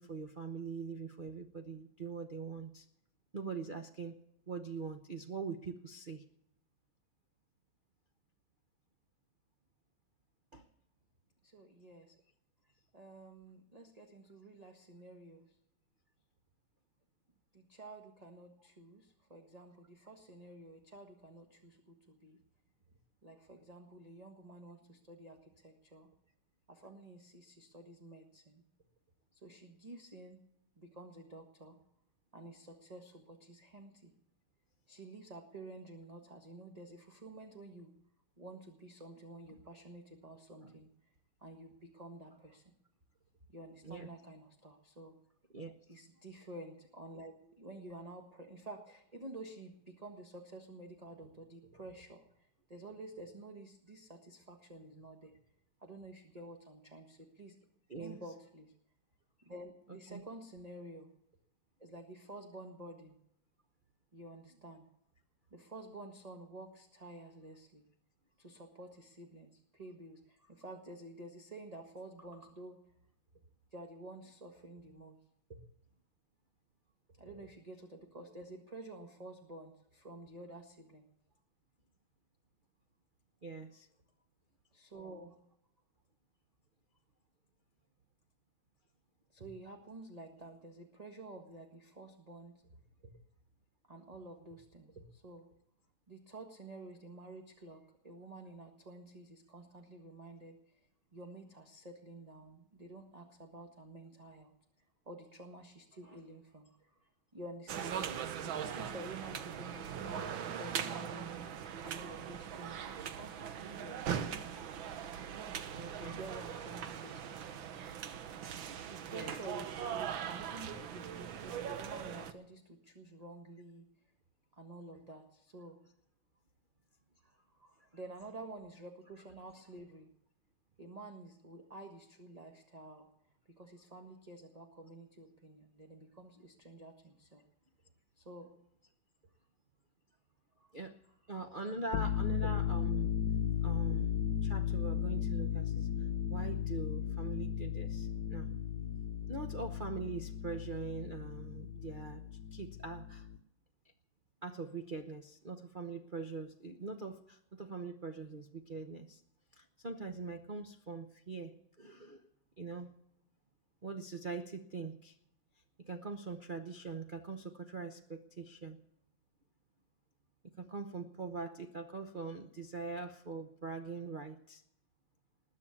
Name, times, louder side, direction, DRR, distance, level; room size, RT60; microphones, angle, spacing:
voice 1, 0.0-2.8 3.3-4.2 4.5-6.2 10.5-10.7 40.6-40.7 43.8-44.1 45.5-45.7 57.9-58.2 59.9-60.2 83.4-83.9 115.7-116.2 119.1-119.3 140.7-141.0 141.3-143.1 143.6-148.5 149.3-152.2 152.5-153.3 154.4-159.2 159.5-162.3 162.6-162.9 163.8-165.1 165.8-168.8 170.6-174.6, right 4 dB, 40° right, 5 dB, 0.7 m, -43 dB
voice 2, 11.4-12.2 12.9-15.5 17.5-22.4 23.2-26.1 26.7-28.6 29.3-30.4 30.8-31.8 32.3-34.1 34.9-37.9 38.4-40.9 41.4-42.7 43.5-45.1 45.9-55.4 55.8-57.6 58.0-58.7 59.4-61.1 61.8-63.2 64.1-64.9 65.5-67.8 68.4-72.8 73.7-75.1 75.5-75.6 77.1-81.0 84.7-85.4 89.3-92.6 93.0-93.2 93.9-95.5 96.1-100.9 101.1-104.5 105.0-108.0 108.4-111.3 111.8-114.0 115.9-117.4 118.8-123.9 124.5-125.8 127.2-130.1 130.8-133.1 133.5-137.4 138.2-138.5 140.6-140.7 142.4-142.5, right 2 dB, 20° right, 2 dB, 1.5 m, -50 dB
sound 1, 107.7-122.3, right 8 dB, 75° right, 1.8 m, -41 dB
sound 2, 141.8-153.4, left 8 dB, 65° left, 1.4 m, -35 dB
20.5 x 7.3 x 8.5 m, 0.76 s
omnidirectional pair, 2.2 m